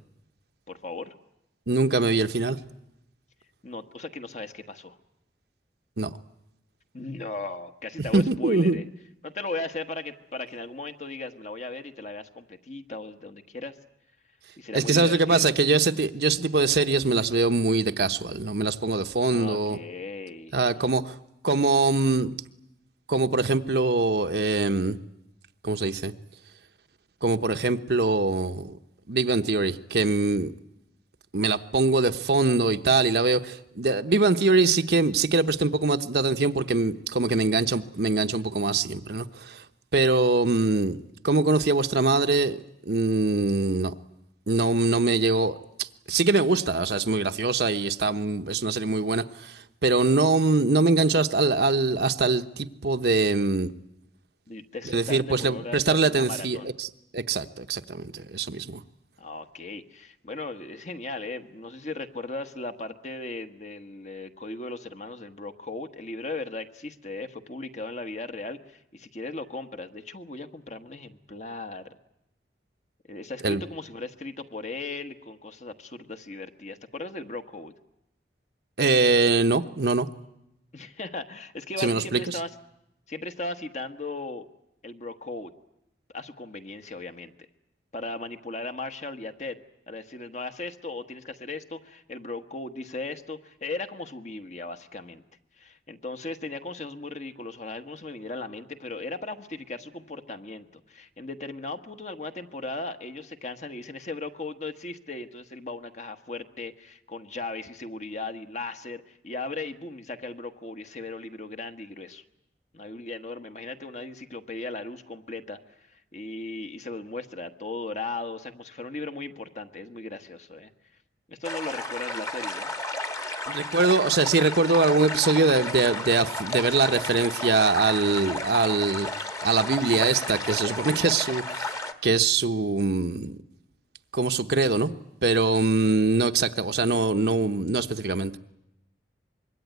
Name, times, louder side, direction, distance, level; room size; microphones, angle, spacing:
voice 1, 0.7-1.1 3.6-5.0 6.9-8.9 9.2-13.8 14.6-15.5 19.2-20.6 54.5-56.7 59.2-71.9 73.1-77.7 80.7-82.5 83.1-84.5 84.8-85.5 86.1-87.3 87.9-89.6 89.9-95.2 95.6-112.2 112.7-120.7 121.3-122.7, left 2 dB, 40° left, 1.3 m, -37 dB
voice 2, 1.7-2.6 6.0-6.1 8.1-8.8 14.7-19.8 20.5-21.2 21.4-22.3 23.1-25.0 25.6-26.1 27.2-28.8 29.1-30.5 31.3-39.6 39.9-41.0 41.2-43.9 44.5-53.7 54.9-56.9 57.1-58.8 73.4-73.6 78.8-80.1 81.8-82.4 123.5-129.1 129.4-131.7 132.0-133.4 134.1-134.9 135.2-138.4, right 3 dB, 65° right, 0.9 m, -23 dB
sound 1, 121.4-131.9, left 2 dB, 20° left, 1.3 m, -33 dB
25.0 x 22.5 x 9.4 m
head